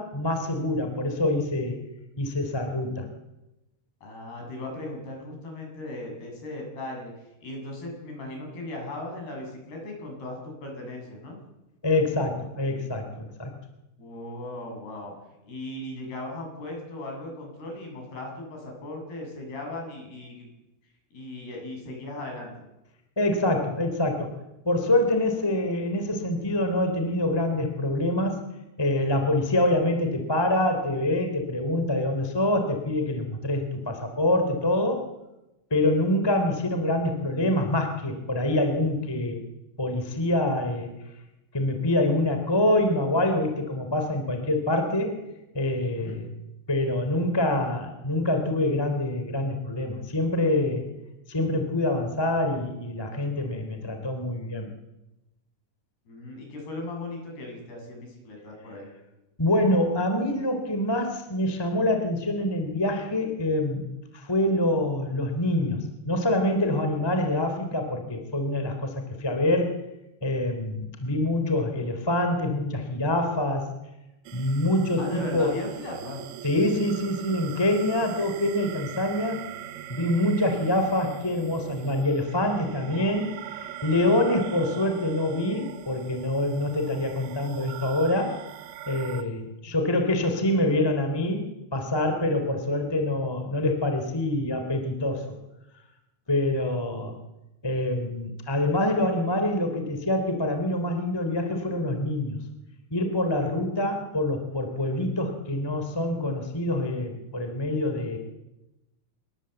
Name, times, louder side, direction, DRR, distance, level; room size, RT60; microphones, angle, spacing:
voice 1, 0.0-1.8 2.2-3.1 11.8-13.5 23.2-24.3 24.6-28.4 28.8-35.0 35.7-39.4 39.8-40.9 41.5-45.2 45.5-46.3 46.7-50.9 51.3-54.7 59.4-63.8 64.1-69.7 70.2-73.7 74.3-75.5 76.4-79.4 79.9-88.4 88.9-95.3 96.3-97.2 97.6-102.4 102.9-108.2, left 1 dB, 5° left, 5 dB, 2.4 m, -25 dB
voice 2, 4.0-11.4 14.0-15.1 15.5-20.5 21.1-22.5 45.9-46.2 56.1-58.9 75.0-76.2 89.2-89.4 89.6-89.8, left 1 dB, 55° left, 1 dB, 9.3 m, -37 dB
sound 1, 74.3-89.2, right 11 dB, 85° right, 4.1 m, -41 dB
27.5 x 22.5 x 8.0 m, 0.99 s
omnidirectional pair, 5.6 m